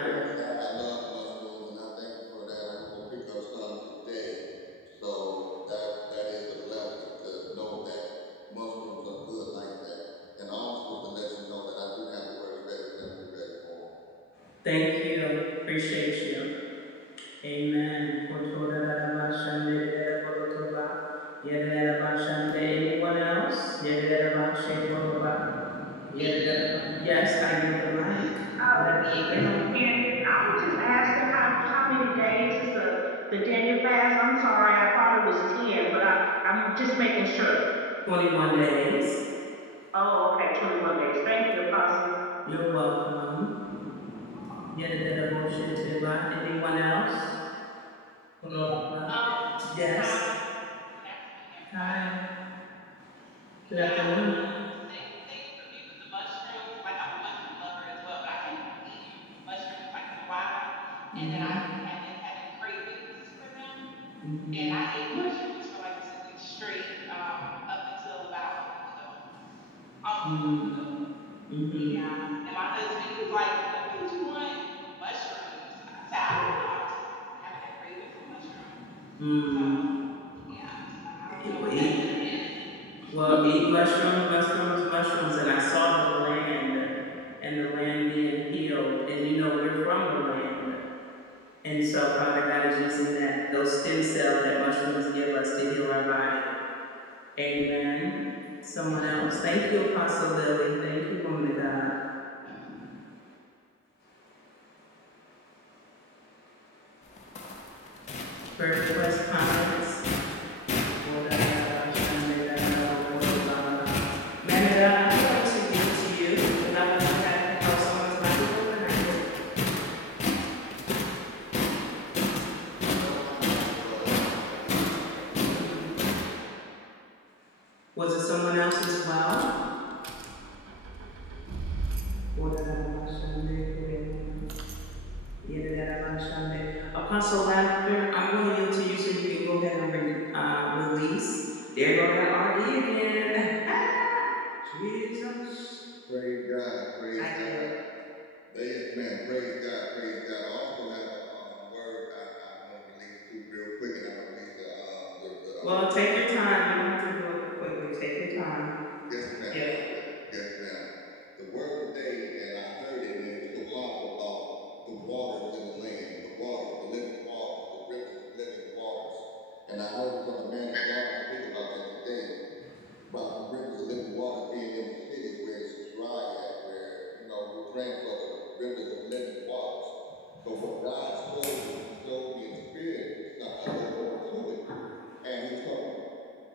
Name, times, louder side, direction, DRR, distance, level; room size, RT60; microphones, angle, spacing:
voice 1, 0.0-4.4 4.9-8.0 8.5-10.0 10.4-13.9 123.0-126.1 146.1-147.7 148.5-156.0 159.1-160.9 161.4-164.4 164.9-169.2 169.7-172.3 173.1-179.9 180.4-183.1 183.4-184.6 185.2-186.0, left 1 dB, 90° left, -5 dB, 0.7 m, -36 dB
voice 2, 14.6-15.4 15.7-16.5 17.4-21.0 21.4-25.4 26.1-28.2 28.7-29.8 38.1-39.2 42.4-43.5 44.7-47.4 48.4-49.1 49.7-50.0 51.7-52.1 52.5-52.6 53.0-54.3 61.1-61.6 64.2-64.7 70.2-70.8 71.5-72.0 79.2-79.7 81.4-81.9 83.1-86.9 87.4-90.8 91.6-96.5 97.4-98.2 98.6-102.0 108.6-110.0 111.0-119.2 125.5-125.8 128.0-129.5 132.4-134.5 135.4-144.3 144.6-145.8 147.2-147.6 155.6-158.7 159.5-159.6 163.7-163.8 170.7-170.9, left 1 dB, 55° left, -6 dB, 0.8 m, -27 dB
voice 3, 24.6-32.6 43.6-45.9 48.6-83.6 84.8-84.9 86.3-87.9 98.9-99.6 101.6-101.7 102.4-103.0, left 1 dB, 5° left, -9 dB, 0.8 m, -37 dB
voice 4, 29.7-37.6 39.9-42.2, right 1 dB, 60° right, -4 dB, 0.7 m, -24 dB
sound 1, 107.2-110.9 111.3-113.5 113.8-114.7 115.1-115.4 115.7-119.8 120.1-121.2 121.5-126.2, left 2 dB, 35° left, 0.3 m, -28 dB
Rattle / Car / Engine starting, 128.7-128.9 129.3-129.6 129.9-137.6, right 3 dB, 90° right, 0.4 m, -36 dB
3.9 x 3.5 x 2.7 m, 2.6 s
head